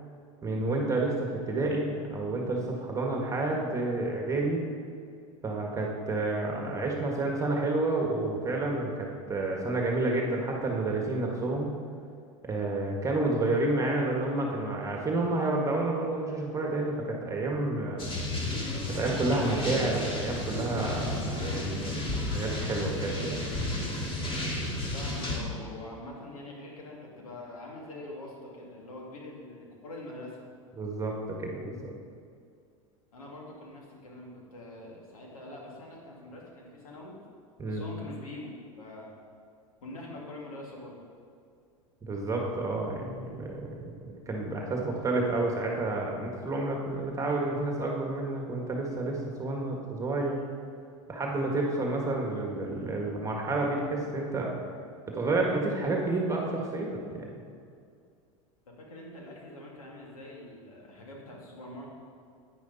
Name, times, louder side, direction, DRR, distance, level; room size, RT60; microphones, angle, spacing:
voice 1, 0.4-4.6 5.4-11.7 12.5-18.0 19.0-22.0 22.3-23.4 30.8-31.9 37.6-37.8 42.0-50.4 51.1-54.5 55.1-57.2, right 2 dB, 20° right, 0 dB, 1.7 m, -30 dB
sound 1, 18.0-25.4, left 1 dB, 30° left, 2.2 m, -32 dB
voice 2, 24.9-30.4 33.1-37.1 37.7-38.5 38.8-39.1 39.8-40.9 58.7-61.9, left 1 dB, 90° left, -2 dB, 2.6 m, -44 dB
10.5 x 9.9 x 4.2 m, 2.3 s
hypercardioid pair, 100°, 18 cm